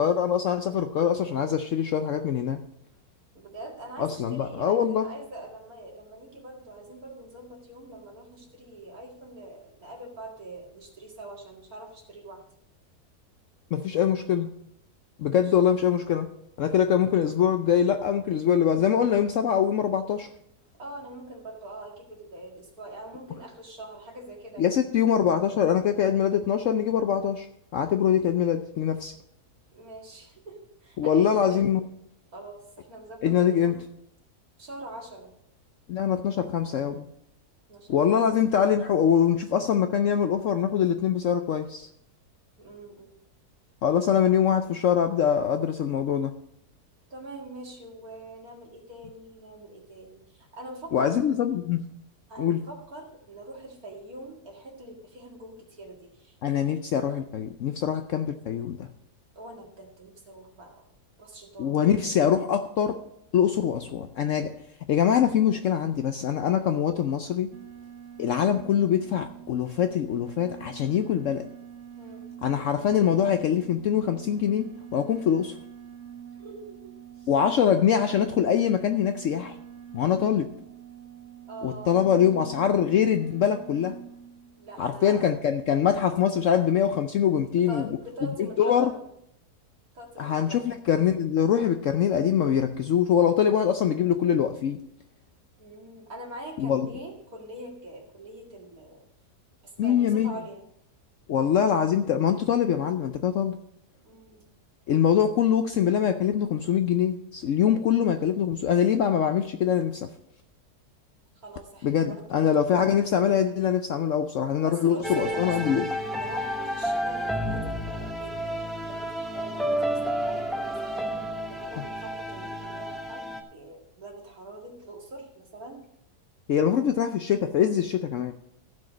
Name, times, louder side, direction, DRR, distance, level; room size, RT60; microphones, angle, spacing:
voice 1, 0.0-2.6 4.0-5.1 13.7-14.5 15.2-16.3 16.6-20.3 24.6-27.5 27.7-29.1 31.0-31.8 33.2-33.8 35.9-37.1 37.9-41.9 43.8-46.3 50.9-51.8 52.4-52.6 56.4-58.9 61.6-63.0 63.3-64.5 64.9-67.5 68.2-71.5 72.4-74.7 74.9-75.6 77.3-79.6 79.9-80.5 81.6-84.0 84.8-87.9 88.2-88.9 90.2-94.8 96.6-96.9 99.8-100.3 101.3-103.6 104.9-110.1 111.8-115.9 126.5-128.3, left 9 dB, 65° left, 8 dB, 0.8 m, -23 dB
voice 2, 3.3-12.4 15.4-15.5 20.8-24.7 29.7-31.6 32.3-33.8 34.6-35.3 37.7-38.3 42.6-43.2 47.1-51.2 52.3-56.9 57.8-57.9 59.4-60.8 61.2-62.1 72.0-72.3 76.4-76.9 77.2-77.3 81.5-82.3 84.5-85.3 87.7-88.9 89.9-90.8 95.6-99.0 99.6-100.6 104.0-104.5 111.4-112.5 114.6-121.0 121.5-123.3 123.5-125.8, right 1 dB, 60° right, 0 dB, 2.5 m, -43 dB
sound 1, 67.5-84.8, right 9 dB, 80° right, 1.4 m, -45 dB
sound 2, 115.0-123.4, equal, ahead, 0.9 m, -31 dB
14.5 x 4.9 x 6.0 m, 0.74 s
omnidirectional pair, 1.7 m